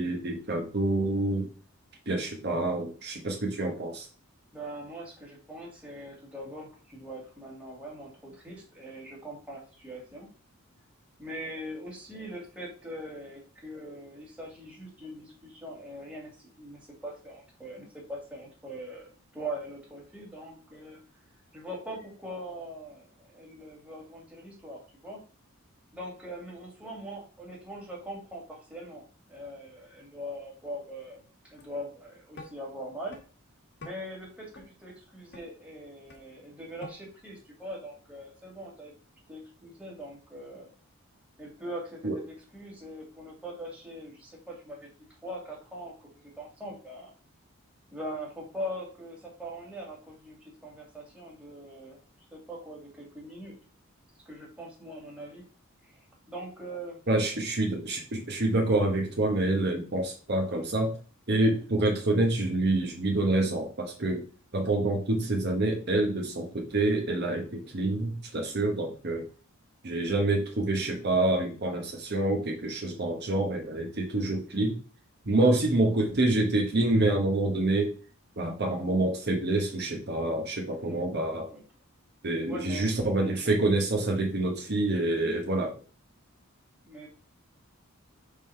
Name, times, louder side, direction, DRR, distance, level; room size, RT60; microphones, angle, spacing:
voice 1, 0.0-1.5 2.1-4.1 42.0-42.2 57.1-61.0 61.3-64.2 64.5-69.2 69.8-74.8 75.3-77.9 78.4-81.5 82.2-85.7, right 2 dB, 50° right, 1 dB, 0.9 m, -27 dB
voice 2, 4.5-10.3 11.2-19.1 19.3-21.0 21.5-25.2 25.9-33.2 33.8-38.9 39.3-40.7 41.4-44.9 45.2-47.1 47.9-52.0 52.3-53.5 54.3-55.4 55.8-55.9 56.3-57.0 58.3-58.4 60.5-60.7 75.4-75.6 80.8-81.0 81.5-81.6 82.5-83.6 86.8-87.1, equal, 5° right, -3 dB, 1.9 m, -42 dB
sound 1, 31.6-31.7 32.4-32.5 33.1-33.2 33.8-33.9 34.6-34.7 35.3-35.5 36.1-36.2 36.8-36.9, left 3 dB, 50° left, 1.2 m, -45 dB
4.9 x 3.7 x 5.6 m, 0.39 s
head